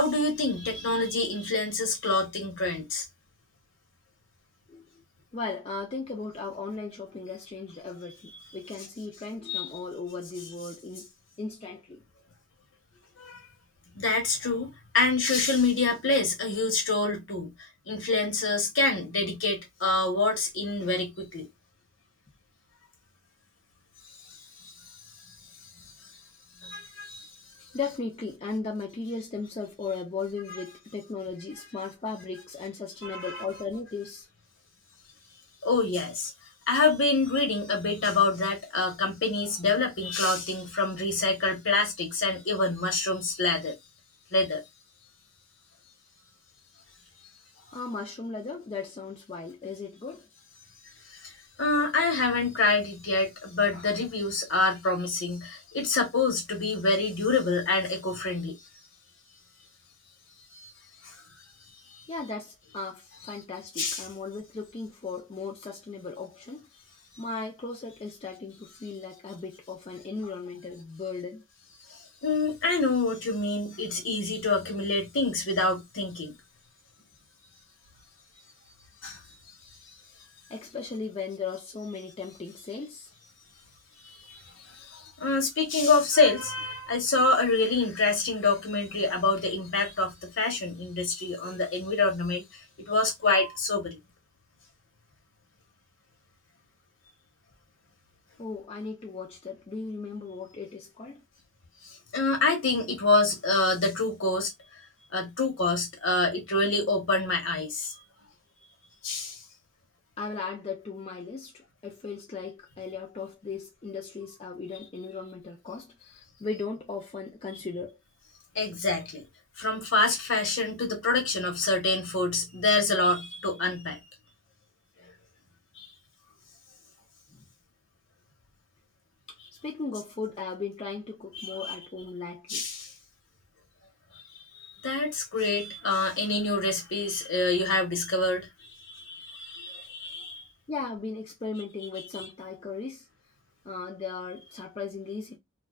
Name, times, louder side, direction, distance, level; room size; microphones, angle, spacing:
voice 1, 0.0-3.0 9.5-9.7 13.2-13.5 13.9-21.5 24.2-24.7 26.6-27.3 33.0-33.3 35.6-36.3 36.7-43.7 44.3-44.6 51.2-51.3 51.6-58.5 60.5-60.7 61.0-61.1 63.8-64.0 71.9-76.3 79.0-79.2 84.3-92.4 92.9-94.0 101.8-104.5 105.1-108.0 109.0-109.4 118.5-119.3 119.6-124.0 125.8-125.9 131.4-131.7 132.5-132.9 134.1-134.2 134.6-138.5 138.9-140.4 142.1-142.3, left 3 dB, 65° left, 1.0 m, -27 dB
voice 2, 5.3-11.1 11.4-12.0 27.7-34.3 47.7-50.3 62.1-66.7 67.2-71.4 80.5-83.1 98.4-101.2 110.2-118.0 127.3-127.4 129.3-132.7 140.7-143.1 143.6-145.4, left 4 dB, 30° left, 0.4 m, -37 dB
2.5 x 2.2 x 2.3 m
head